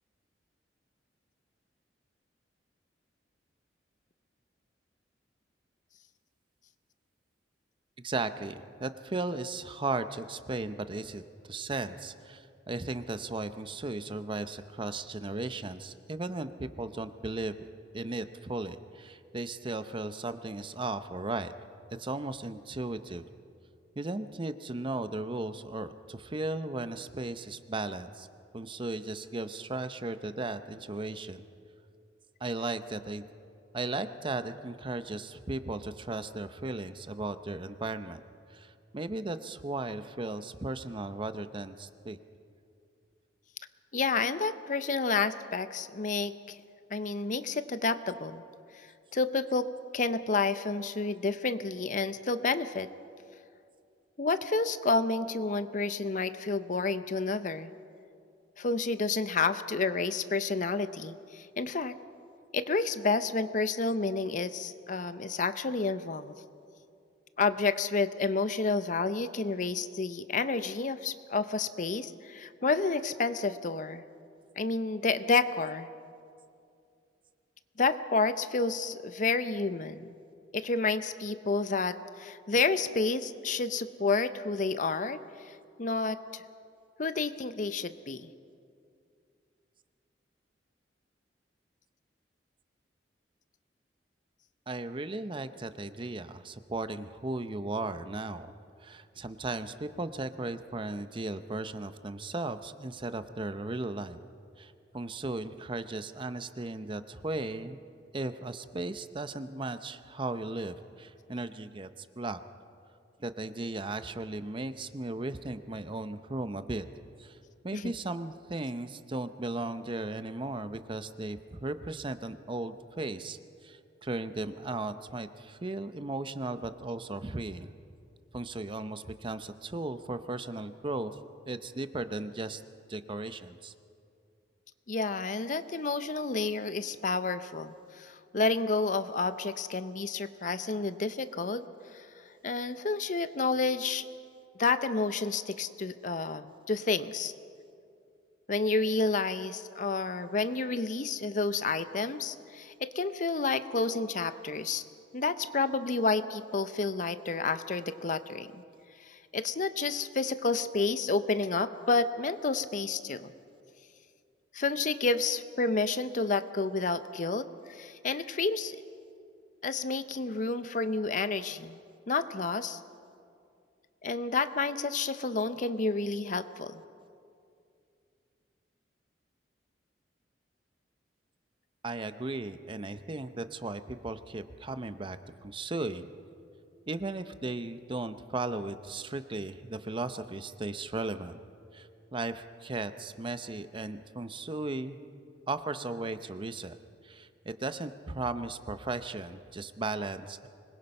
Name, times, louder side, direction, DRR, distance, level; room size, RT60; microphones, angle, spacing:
voice 1, 8.0-11.2 11.5-17.7 17.9-21.5 22.0-23.2 24.0-28.3 28.5-31.5 32.4-33.3 33.7-38.2 38.5-42.2 94.7-98.5 98.8-104.2 104.6-107.8 108.1-112.4 113.2-116.9 117.2-117.4 117.6-127.7 128.3-131.2 131.5-132.6 132.9-133.7 181.8-186.1 186.9-191.4 191.7-195.0 195.5-196.8 197.0-200.5, right 2 dB, 30° right, 11 dB, 0.6 m, -36 dB
voice 2, 43.9-46.6 46.9-48.4 49.1-49.7 49.9-52.9 54.2-57.7 58.6-61.9 62.5-66.4 67.4-74.0 74.6-75.9 77.8-80.1 80.5-85.2 85.8-86.4 87.0-88.3 117.7-117.9 134.9-141.7 141.9-142.1 142.4-144.1 144.6-147.3 148.5-154.8 155.1-158.5 159.1-163.3 164.5-168.8 169.6-171.8 172.1-172.8 174.0-176.8, left 4 dB, 45° left, 13 dB, 0.6 m, -30 dB
25.0 x 21.0 x 5.4 m, 2.4 s
head